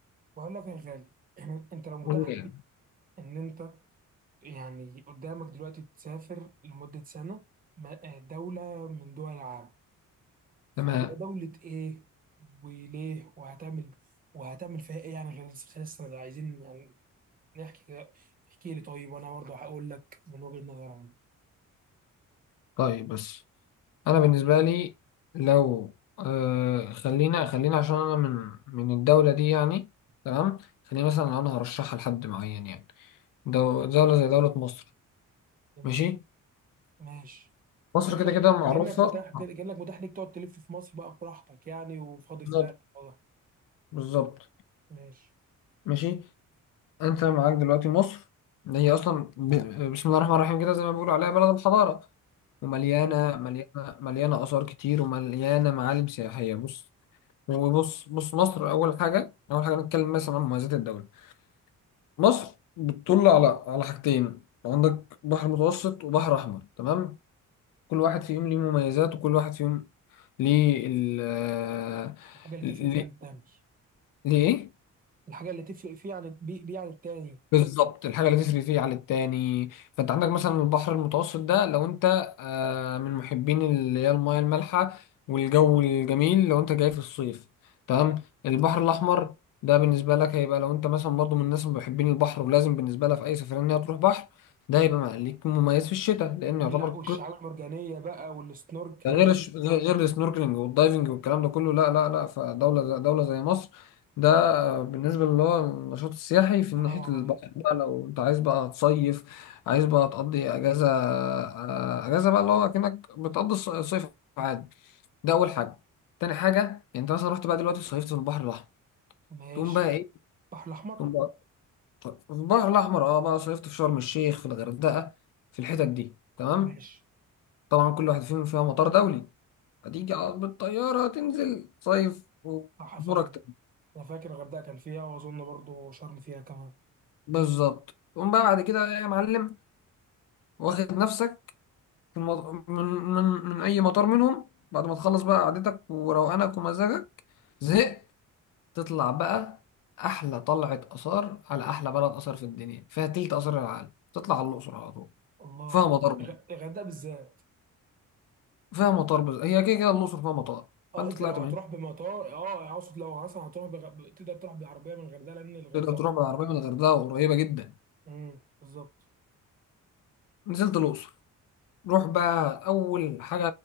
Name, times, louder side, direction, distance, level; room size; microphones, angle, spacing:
voice 1, 0.4-1.1 1.4-2.3 3.2-3.8 4.4-7.4 7.8-9.7 10.8-12.1 12.4-13.9 14.3-16.9 17.5-18.3 18.6-21.1 35.8-36.1 37.0-37.5 38.2-38.3 38.7-43.2 44.9-45.3 52.9-53.2 72.4-73.6 75.3-77.4 96.6-99.3 106.8-107.4 119.3-119.8 120.5-121.1 126.6-127.0 132.8-133.4 133.9-136.7 155.4-155.8 156.2-157.3 160.9-166.0 166.5-166.6 168.1-168.9, right 5 dB, 25° right, 0.5 m, -40 dB
voice 2, 2.1-2.4 10.8-11.1 22.8-23.4 24.1-24.9 25.3-25.9 26.2-29.9 30.3-30.6 30.9-32.8 33.5-34.8 35.8-36.2 37.9-39.4 42.5-42.7 43.9-44.4 45.9-46.3 47.0-48.2 48.7-52.0 52.6-56.8 57.5-61.1 62.2-67.2 67.9-69.9 70.4-73.0 74.2-74.7 77.5-87.4 87.9-89.3 89.6-94.3 94.7-97.2 99.0-103.8 104.2-114.1 114.4-114.7 115.2-115.8 116.2-118.6 119.6-120.0 121.0-121.3 122.0-125.1 125.6-126.1 126.4-126.7 127.7-129.3 129.8-132.7 133.0-133.3 137.3-137.8 138.2-139.5 140.6-141.4 142.2-144.4 144.7-147.0 147.6-148.0 148.8-149.6 150.0-155.1 155.7-156.3 158.7-160.6 161.0-161.6 165.7-167.7 170.5-171.1 171.8-173.5, left 12 dB, 90° left, 0.5 m, -25 dB
3.3 x 2.2 x 2.7 m
cardioid pair, 150°, 32 cm